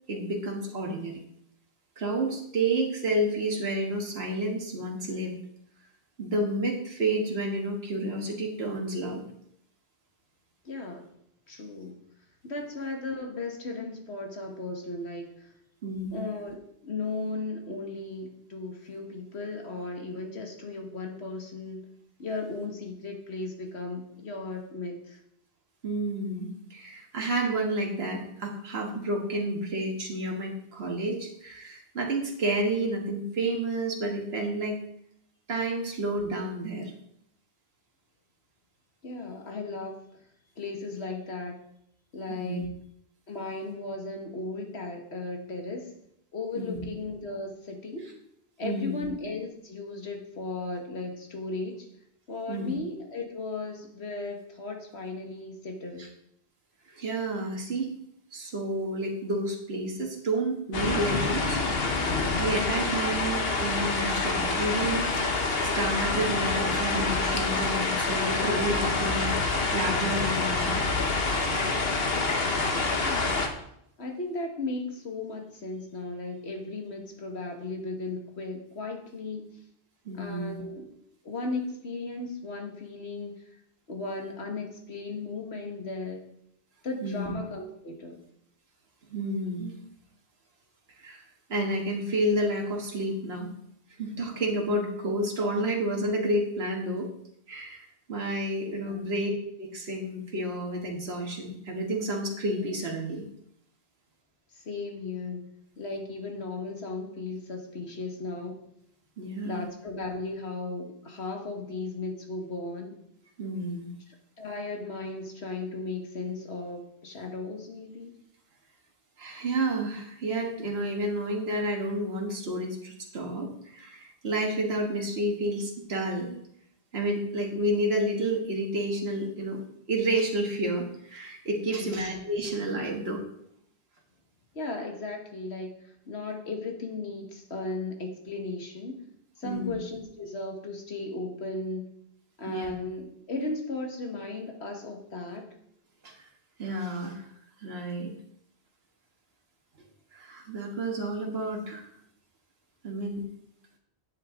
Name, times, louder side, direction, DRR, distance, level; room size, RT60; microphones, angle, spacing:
voice 1, 0.1-1.2 2.0-5.4 6.2-9.2 15.8-16.2 25.8-34.8 35.5-36.9 42.3-42.7 46.6-46.8 48.6-49.1 52.5-52.8 56.0-56.1 56.9-57.9 58.3-65.1 65.6-69.3 69.7-70.8 80.1-80.6 87.0-87.3 89.1-89.8 91.0-91.2 91.5-93.5 94.0-97.1 97.5-99.3 99.6-103.2 109.2-109.6 113.4-113.9 119.2-126.4 126.9-129.6 129.9-133.2 139.4-139.7 142.5-142.7 146.0-146.2 146.6-147.2 147.6-148.1 150.1-151.9 152.8-153.2, right 1 dB, 75° right, 0 dB, 1.7 m, -30 dB
voice 2, 10.6-11.1 11.5-12.0 12.4-15.5 16.1-21.9 22.2-25.2 39.0-40.0 40.6-41.6 42.1-42.6 43.3-45.9 46.3-48.1 48.6-51.9 52.3-56.1 73.0-73.4 74.0-79.5 80.1-80.9 81.2-83.4 83.9-86.2 86.8-88.2 98.8-99.1 104.5-105.5 105.8-108.5 109.4-113.0 114.1-118.1 131.8-132.2 134.5-135.7 136.1-139.0 139.4-141.8 142.4-145.5, left 3 dB, 90° left, 2 dB, 2.0 m, -36 dB
sound 1, 60.7-73.5, left 3 dB, 70° left, 1.4 m, -27 dB
11.0 x 9.0 x 3.8 m, 0.73 s
omnidirectional pair, 1.1 m